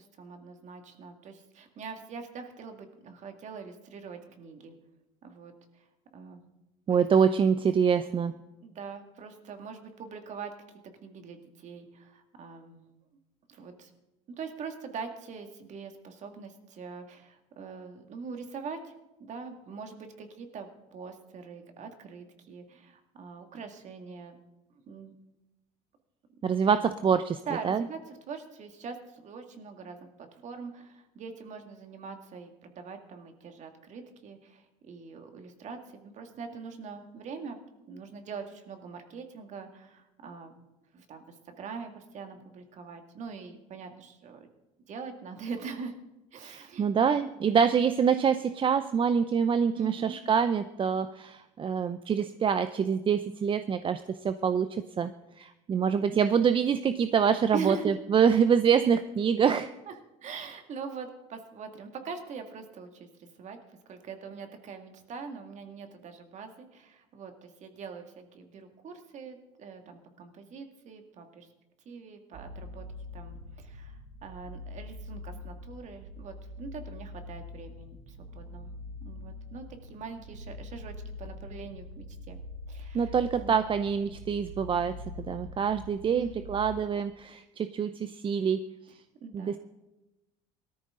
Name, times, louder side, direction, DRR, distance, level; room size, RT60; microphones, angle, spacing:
voice 1, 0.0-4.7 5.2-5.8 6.1-6.4 6.9-7.1 8.6-10.5 11.0-12.8 13.5-13.9 14.3-18.9 19.2-24.4 24.9-25.1 27.5-37.6 37.9-40.5 40.9-44.5 44.9-45.9 46.3-46.9 49.7-50.2 57.5-57.9 59.9-60.0 60.2-71.5 71.9-72.8 73.1-78.7 79.0-82.4 82.7-83.6 86.2-86.4 89.2-89.6, right 5 dB, 50° right, 5 dB, 2.1 m, -43 dB
voice 2, 6.9-8.3 26.4-27.4 27.6-27.8 46.4-55.1 55.4-59.7 82.9-88.6 89.3-89.6, right 7 dB, 35° right, 11 dB, 0.6 m, -26 dB
sound 1, 72.3-86.7, left 2 dB, 75° right, 3.2 m, -44 dB
18.5 x 13.5 x 3.8 m, 0.99 s
supercardioid pair, 85°, 15 cm